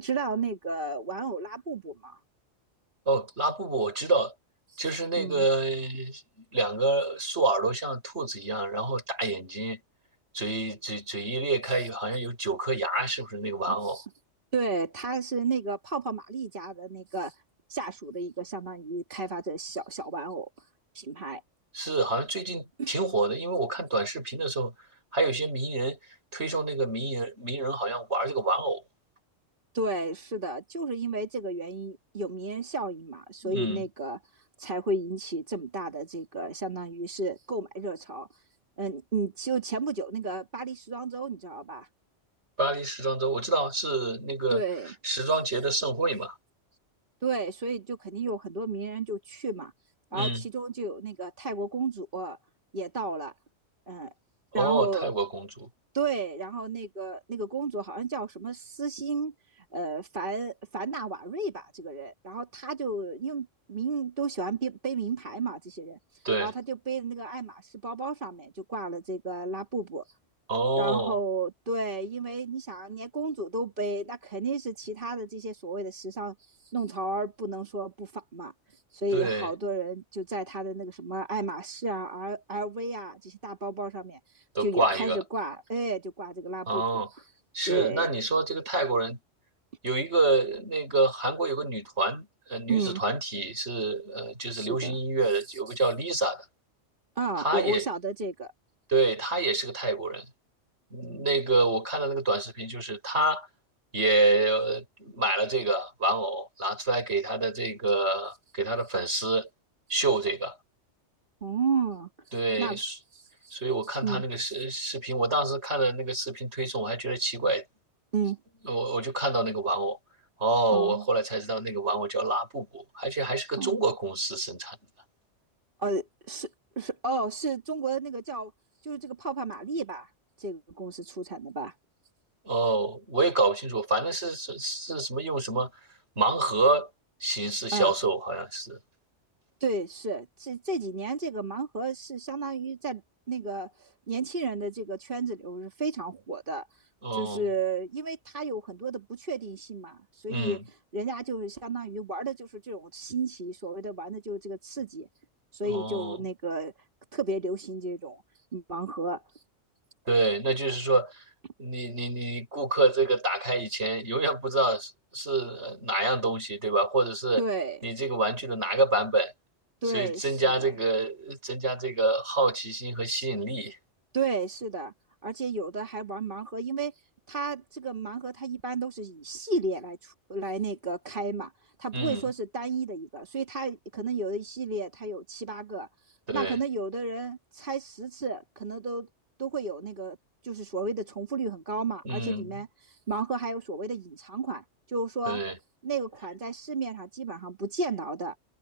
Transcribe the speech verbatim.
知道那个玩偶拉布布吗？哦，拉布布我知道，就是那嗯个两个竖耳朵像兔子一样，然后大眼睛，嘴嘴嘴一裂开，好像有九颗牙，是不是那个玩偶？对，他是那个泡泡玛丽家的那个下属的一个相当于开发者小小玩偶品牌。是，好像最近挺火的，因为我看短视频的时候，还有一些名人推送那个名人名人好像玩这个玩偶。对，是的，就是因为这个原因有名人效应嘛，所以那嗯，个才会引起这么大的这个相当于是购买热潮。嗯，你就前不久那个巴黎时装周，你知道吧？巴黎时装周我知道是那个对，时装节的盛会嘛。对，所以就肯定有很多名人就去嘛，然后其嗯，中就有那个泰国公主也到了，嗯，然哦，泰后国公主。对，然后那个那个公主好像叫什么斯欣，呃，凡凡纳瓦瑞吧，这个人，然后她就因为名都喜欢背背名牌嘛，这些人，然后对，她就背的那个爱马仕包包上面就挂了这个拉布布，然哦，后对，因为你想连公主都背，那肯定是其他的这些所谓的时尚弄潮儿不能说不仿嘛，所以好对多人就在他的那个什么爱马仕啊、L L V 啊这些大包包上面都就也开始挂一个。挂，哎，就挂这个拉布布。哦，是，那对，你说这个泰国人有一个那个韩国有个女团，呃，女子嗯，团体是呃就是流行是的，音乐的，有个叫 Lisa 的，啊，她也我我晓得这个，对，她也是个泰国人。嗯那个我看到那个短视频，就是她也呃买了这个玩偶，拿出来给她的这个给她的粉丝秀这个。哦，对，那所以我看他那嗯个视视频，我当时看了那个视频推送，我还觉得奇怪，嗯我我就看到那个玩偶，哦，我哦。后来才知道那个玩偶叫拉布布，而且还是个中哦国公司生产的。呃，是是哦，是中国的那个叫就是这个泡泡玛丽吧，这个公司出产的吧？哦，我也搞不清楚，反正是是是什么用什么盲盒形式销嗯，售，好像是。对，是这这几年这个盲盒是相当于在那个年轻人的这个圈子里是非常火的，就哦，是因为它有很多的不确定性嘛，所以嗯，人家就是相当于玩的就是这种新奇，所谓的玩的就是这个刺激，所以就哦，那个特别流行这种盲盒。对，那就是说，你你你顾客这个打开以前，永远不知道是是呃哪样东西，对吧？或者是对你这个玩具的哪个版本，所以对，增加这是的。个增加这个好奇心和吸引力。对，是的，而且有的还玩盲盒，因为它这个盲盒它一般都是以系列来出来那个开嘛，它不会说嗯，是单一的一个，所以它可能有的一系列它有七八个，那可对，能有的人猜十次，可能都都会有那个就是所谓的重复率很高嘛，而且里嗯，面盲盒还有所谓的隐藏款，就是说对，那个款在市面上基本上不见到的，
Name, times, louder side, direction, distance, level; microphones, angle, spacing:
voice 1, 0.0-2.2 4.7-4.8 5.2-5.5 11.7-11.9 13.7-14.1 14.5-17.4 17.7-20.7 20.9-21.4 22.8-23.0 29.7-38.3 38.8-41.9 44.5-44.9 47.2-49.7 50.1-52.4 52.7-53.3 53.9-54.1 54.5-55.1 55.9-70.0 70.8-87.0 87.6-88.1 92.7-93.0 94.5-95.0 95.5-95.8 97.2-98.5 101.0-101.3 111.4-112.8 113.1-113.6 114.0-114.6 118.1-118.4 120.7-121.1 123.6-123.8 125.8-126.5 126.8-128.5 128.8-130.1 130.4-131.7 137.7-137.9 139.6-143.0 143.3-146.8 147.1-150.6 150.9-155.1 155.5-156.7 157.1-158.2 158.5-159.4 167.4-167.8 169.8-170.7 174.1-174.9 175.2-176.9 177.3-181.5 181.8-189.1 189.4-190.2 190.4-195.4 195.8-198.4, right 3 dB, 45° right, 2.3 m, -33 dB
voice 2, 3.1-4.3 4.8-6.2 6.5-9.8 10.3-14.0 21.7-24.7 25.1-26.0 26.3-28.8 33.4-33.8 42.6-44.6 45.0-46.3 50.1-50.4 54.5-55.7 66.2-66.5 70.5-71.1 79.1-79.5 84.5-85.2 86.7-87.1 87.5-89.2 89.8-96.4 97.4-97.8 98.9-100.3 100.9-103.5 103.9-109.5 109.9-110.6 112.3-112.9 113.5-117.6 118.6-120.0 120.4-124.8 132.4-135.7 136.2-136.9 137.2-138.8 147.0-147.4 150.3-150.6 155.6-156.2 160.1-161.2 161.6-167.4 167.8-169.3 169.8-173.8 181.9-182.2 186.3-186.6 192.0-192.5 195.3-195.5, right 2 dB, 70° right, 6.5 m, -27 dB
omnidirectional pair, 1.2 m